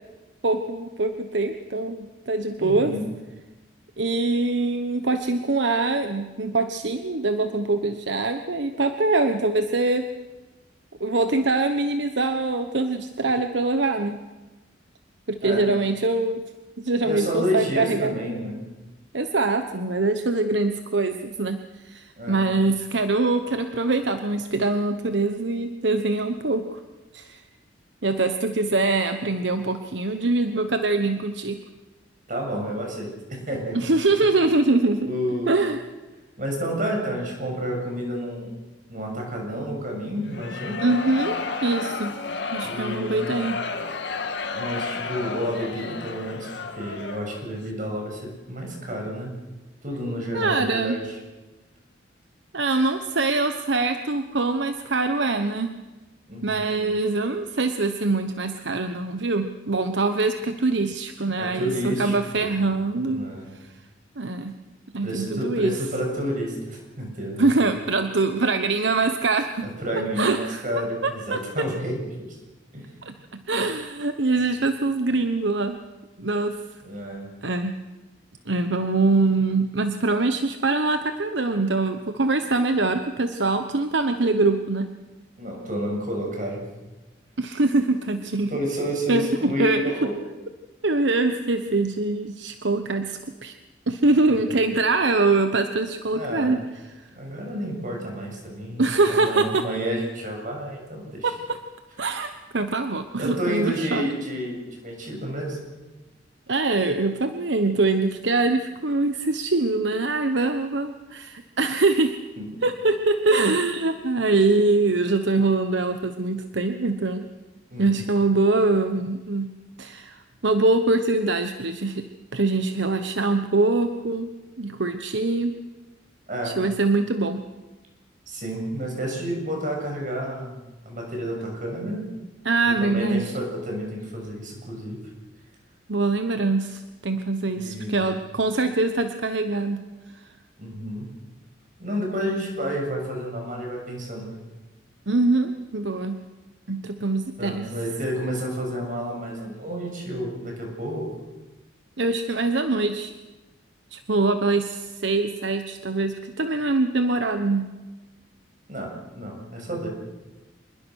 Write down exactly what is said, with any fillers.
pouco, pouco tempo, então tá de boas. Uhum. E um potinho com água, um potinho, daí bota um pouco de água e papel. Então vai ser. Eu vou tentar minimizar o tanto de tralha pra levar, né? Porque É, geralmente eu é geralmente só dois consigo dias carregar. também, né? Exato, não vai dar de fazer grandes coisas, né? É. Mas quero, quero aproveitar para me inspirar na natureza e desenhar um pouco. E até se tu quiser aprender um pouquinho, eu divido meu caderninho contigo. Tá bom, eu aceito. O- Mas então tá, então a gente compra comida num, num atacadão no caminho, imagina. Uhum, isso. Acho que é uma boa ideia. Mas, tipo, ou a bebida, pelo menos, porque eu acho que a bebida lá vai ser mais caro, né? Tudo no geral, na Cara, verdade. ah, eu não sei ao certo o quão mais caro é, né? Uhum. Mas eu não sei se vai ser muito mais caro, não, viu? Bom, talvez porque é turístico, né? É Aí isso acaba turístico, ferrando. né? É, aí tem Preço, tudo preço isso. para turista, entendeu? pra, tu, pra gringa é mais caro. É pra ganhar mais caro, exatamente. E a gente vai ser os gringos lá. Nossa. É. É. É, vamos. Mas provavelmente a gente para no atacadão. Então eu vou conversar melhor com o pessoal. Tu não tá naquele grupo, né? Não, tô não colocaram. Tadinho. Tô só só excluído. Eu, eu esqueci de te colocar, desculpe. Quer entrar? Eu, eu peço pra eles te colocar. Ah, agora não importa mais também. Amanhã a gente já vai, então deixa. Então tá bom. Eu tô indo de, de, de metido mesmo. É, eu também tô indo porque a ele ficou insistindo, né? Ai, vamos, vamos. Aí eu já tô enrolando ela faz muito tempo, então eu acho que é uma boa, uma boa oportunidade pra gente, pra gente relaxar um pouco e curtir. Acho que vai ser muito bom. Sim, não esquece de botar a carregar a bateria da tua câmera. Ah, eu também, verdade. Tenho, eu também tenho que fazer isso, inclusive. Boa lembrança, tem que fazer isso, porque ela com certeza está descarregada. Uhum. Não, depois a gente vai, vai fazendo a malha e vai pensando. Uhum, boa. Trocamos ideias. Ah, vai querer começar a fazer a mala mais à noite ou daqui a pouco? Eu acho que mais à noite. Tipo, lá pelas seis, sete, talvez, porque também não é muito demorado, né? Não, não, é só ver.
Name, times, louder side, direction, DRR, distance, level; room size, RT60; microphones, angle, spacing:
voice 1, 0.4-2.9 4.0-10.1 11.0-14.2 15.3-16.4 16.8-18.2 19.1-21.6 21.8-26.8 27.1-27.4 28.0-31.6 33.7-35.0 35.5-35.8 40.8-42.1 42.5-43.6 50.3-51.0 52.5-55.8 56.4-63.3 64.2-64.6 64.9-65.8 67.4-69.7 70.2-70.6 71.0-71.4 73.0-75.8 76.2-76.6 77.4-77.7 78.5-84.9 87.4-88.5 89.1-89.8 90.8-93.5 93.9-96.6 98.8-99.6 101.2-101.6 102.0-104.1 106.5-112.2 112.6-117.3 117.8-119.5 119.8-120.2 120.4-122.1 122.3-124.3 124.6-125.6 126.4-127.4 132.4-133.3 135.9-139.8 145.1-146.2 146.7-147.7 152.0-153.1 153.9-157.7, right 3 dB, 75° right, 8 dB, 1.1 m, -23 dB
voice 2, 2.6-3.1 15.4-15.7 17.0-18.6 22.2-22.5 32.3-33.8 34.1-34.3 35.0-35.6 36.4-38.5 38.9-40.8 42.6-43.3 44.5-46.5 46.8-49.4 49.8-51.2 56.3-56.7 61.4-62.6 63.1-63.5 65.0-67.5 69.8-71.9 72.7-73.1 76.8-77.3 85.4-86.6 88.5-90.2 96.1-96.6 97.1-101.3 103.2-105.6 112.4-112.5 117.7-118.0 126.3-126.6 128.3-132.0 132.6-135.0 137.6-138.2 140.6-141.1 141.8-144.3 147.4-151.1 158.7-159.9, equal, 45° right, 0 dB, 7.1 m, -30 dB
sound 1, 40.2-47.5, left 4 dB, 70° left, 2.0 m, -32 dB
26.0 x 21.5 x 6.4 m, 1.1 s
head